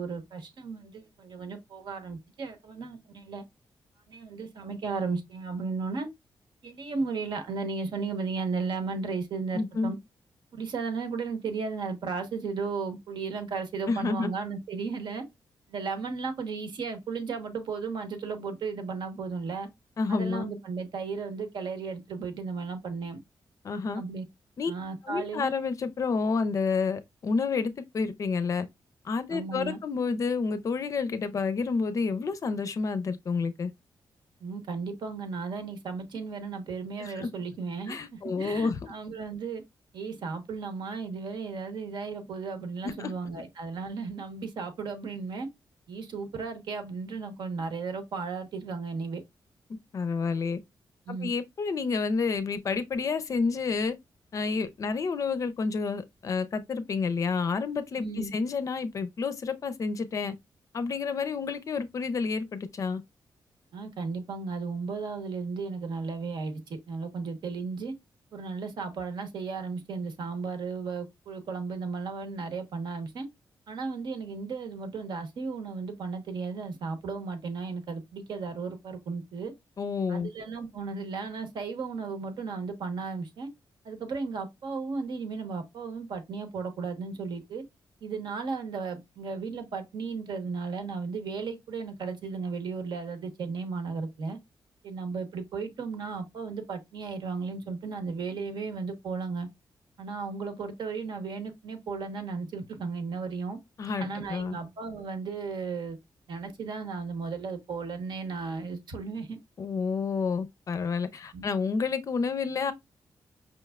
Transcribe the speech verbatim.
ஒரு கஷ்டம் வந்து கொஞ்சம் கொஞ்சம் போக ஆரம்பிச்சுச்சு. அதுக்கப்புறம் தான் நான் சொன்னேன்ல, நானே வந்து சமைக்க ஆரம்பிச்சிட்டேன் அப்படின்னோனே, எளிய முறையில அந்த நீங்க சொன்னீங்க பார்த்தீங்க, அந்த லெமன் ரைஸ் இந்த ம்ஹ்ம். இருக்கட்டும், புளி சாதம்லாம் கூட எனக்கு தெரியாதுங்க. அது ப்ராசஸ் ஏதோ புளியெல்லாம் கரைச்சு ஏதோ பண்ணுவாங்க. எனக்கு தெரியல. இந்த லெமன்லாம் கொஞ்சம் ஈஸியா புளிஞ்சா மட்டும் போதும். மஞ்சத்தூள போட்டு இது பண்ணா போதும்ல. ஆமா. அதெல்லாம் வந்து பண்ணேன். தயிர வந்து கிளறி எடுத்துட்டு போயிட்டு இந்த மாரிலாம் பண்ணேன். ஆஹா. அப்படி நீங்க ஆ சமைக்க காலையில ஆரம்பிச்சப்புறம், அந்த உணவு எடுத்துட்டு போயிருப்பீங்கல்ல, அது ஆமாங்க. தொறக்கும்போது, உங்க தோழிகள் கிட்ட பகிரும்போது எவ்ளோ சந்தோஷமா இருந்திருக்கு உங்களுக்கு? ம். கண்டிப்பாங்க. நான் தான் இன்னைக்கு சமைச்சேன்னு வேற நான் பெருமையா வேற சொல்லிக்குவேன். ஓ! அப்புறம் வந்து, "ஏய் சாப்பிடலாமா? இது வேற ஏதாவது இதாயிர போகுது" அப்படின்லாம் சொல்லுவாங்க. அதனால நம்பி சாப்பிடு அப்படின்பேன். "ஏய் சூப்பரா இருக்கே!" அப்படின்ட்டு நான் கொஞ்சம் நெறைய தடவ பாராட்டியிருக்காங்க என்னயவே. பரவாயில்லையே! அப்ப ம். எப்படி நீங்க வந்து இப்படி படிப்படியா செஞ்சு, அ எ நெறைய உணவுகள் கொஞ்சம் அ கத்துருப்பீங்க இல்லையா? ஆரம்பத்துல இப்படி ம். செஞ்சேன்னா, இப்ப இவ்ளோ சிறப்பா செஞ்சுட்டேன். அப்படிங்கிற மாரி உங்களுக்கே ஒரு புரிதல் ஏற்பட்டுச்சா? ஆ கண்டிப்பாங்க. அது ஒன்பதாவதுலேருந்து எனக்கு நல்லாவே ஆயிடுச்சு. நல்லா கொஞ்சம் தெளிஞ்சு, ஒரு நல்ல சாப்பாடெல்லாம் செய்ய ஆரம்பிச்சுட்டேன். இந்த சாம்பாரு, வ புளி குழம்பு இந்த மாரிலாம் வந்து நெறைய பண்ண ஆரம்பிச்சேன். ஆனா வந்து எனக்கு இந்த இது மட்டும் இந்த அசைவ உணவு வந்து பண்ண தெரியாது. அத சாப்பிடவும் மாட்டேனா, எனக்கு அது பிடிக்காது. அருவருப்பா இருக்குன்ட்டு. ஓ! அதுலலாம் போனதில்ல. ஆனா சைவ உணவு மட்டும் நான் வந்து பண்ண ஆரம்பிச்சுட்டேன். அதுக்கப்புறம் எங்க அப்பாவும் வந்து இனிமே நம்ம அப்பாவும் பட்னியா போடக்கூடாதுன்னு சொல்லிட்டு, இதனால அந்த எங்க வீட்ல பட்னின்றதுனால நான் வந்து வேலை கூட எனக்கு கிடைச்சதுங்க வெளியூர்ல. அதாவது சென்னை மாநகரத்துல. சரி நம்ம இப்படி போயிட்டோம்னா, அப்பா வந்து பட்னி ஆயிருவாங்களேன்னு சொல்லிட்டு நான் அந்த வேலையவே வந்து போலங்க. ஆனா அவங்கள பொறுத்தவரையும் நான் வேணுக்குன்னே போலன்னு தான் நெனச்சுக்கிட்டு இருக்காங்க இன்ன வரையும். ஆனா நான் அடடா! எங்க அப்பாவ வந்து நெனச்சு தான் நான் வந்து முதல்ல அது போலன்னே நான் சொல்லுவேன். ஓ! பரவால்ல. ஆனா உங்களுக்கு உணவு இல்ல.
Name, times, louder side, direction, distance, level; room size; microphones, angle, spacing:
voice 1, 0.0-3.4 4.1-6.1 6.6-10.0 10.5-15.2 15.7-19.7 20.1-23.2 24.0-24.2 24.7-25.5 29.3-29.8 34.4-39.6 39.9-45.5 45.9-49.2 51.1-51.3 58.0-58.3 63.7-67.9 68.3-73.3 73.7-79.5 80.1-83.5 83.8-87.6 88.0-94.4 94.8-99.5 100.0-103.6 104.0-106.0 106.3-109.4 111.3-111.4, right 4 dB, 65° right, 1.0 m, -35 dB
voice 2, 9.5-9.9 13.9-14.3 20.0-20.5 23.6-24.0 24.6-24.7 25.0-28.7 29.0-33.7 37.0-37.3 37.9-38.9 42.8-43.1 49.9-50.6 51.1-54.0 54.3-60.3 60.7-63.0 79.8-80.3 103.8-104.6 109.6-112.7, left 4 dB, 40° left, 0.5 m, -29 dB
5.3 x 3.2 x 2.3 m
wide cardioid pair, 180°, 8 cm